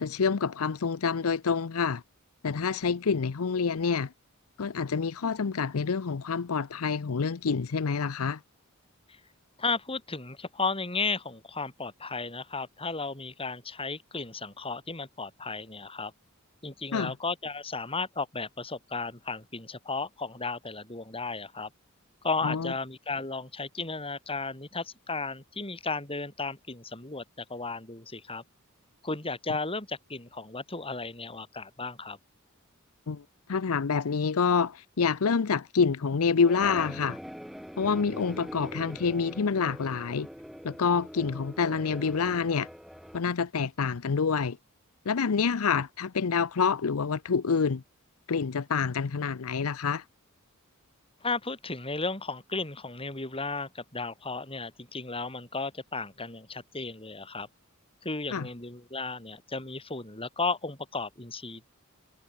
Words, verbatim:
จะเชื่อมกับความทรงจำโดยตรงค่ะ แต่ถ้าใช้กลิ่นในห้องเรียนเนี่ยก็อาจจะมีข้อจำกัดในเรื่องของความปลอดภัยของเรื่องกลิ่นใช่ไหมล่ะคะถ้าพูดถึงเฉพาะในแง่ของความปลอดภัยนะครับถ้าเรามีการใช้กลิ่นสังเคราะห์ที่มันปลอดภัยเนี่ยครับจริงๆค่ะแล้วก็จะสามารถออกแบบประสบการณ์ผ่านกลิ่นเฉพาะของดาวแต่ละดวงได้อะครับก็อ๋ออาจจะมีการลองใช้จินตนาการนิทรรศการที่มีการเดินตามกลิ่นสำรวจจักรวาลดูสิครับคุณอยากจะเริ่มจากกลิ่นของวัตถุอะไรแนวอากาศบ้างครับ อืมถ้าถามแบบนี้ก็อยากเริ่มจากกลิ่นของเนบิวลาค่ะเพราะว่ามีองค์ประกอบทางเคมีที่มันหลากหลายแล้วก็กลิ่นของแต่ละเนบิวลาเนี่ยก็น่าจะแตกต่างกันด้วยแล้วแบบเนี้ยค่ะถ้าเป็นดาวเคราะห์หรือว่าวัตถุอื่นกลิ่นจะต่างกันขนาดไหนล่ะคะถ้าพูดถึงในเรื่องของกลิ่นของเนบิวลากับดาวเคราะห์เนี่ยจริงๆแล้วมันก็จะต่างกันอย่างชัดเจนเลยอะครับคืออย่างค่ะในเนบิวลาเนี่ยจะมีฝุ่นแล้วก็องค์ประกอบอินทรีย์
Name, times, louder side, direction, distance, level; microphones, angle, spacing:
voice 1, 0.0-2.0 2.4-4.1 4.6-8.4 16.9-17.1 22.4-22.7 33.1-37.2 37.8-40.3 40.6-42.7 43.1-44.6 45.1-47.8 48.3-50.0 58.3-58.5, left 5 dB, 75° left, 0.6 m, -27 dB
voice 2, 9.6-16.1 16.6-21.7 22.2-28.4 29.0-32.2 51.2-57.5 58.0-61.6, left 3 dB, 25° left, 5.2 m, -34 dB
sound 1, 36.5-43.2, equal, ahead, 5.7 m, -42 dB
head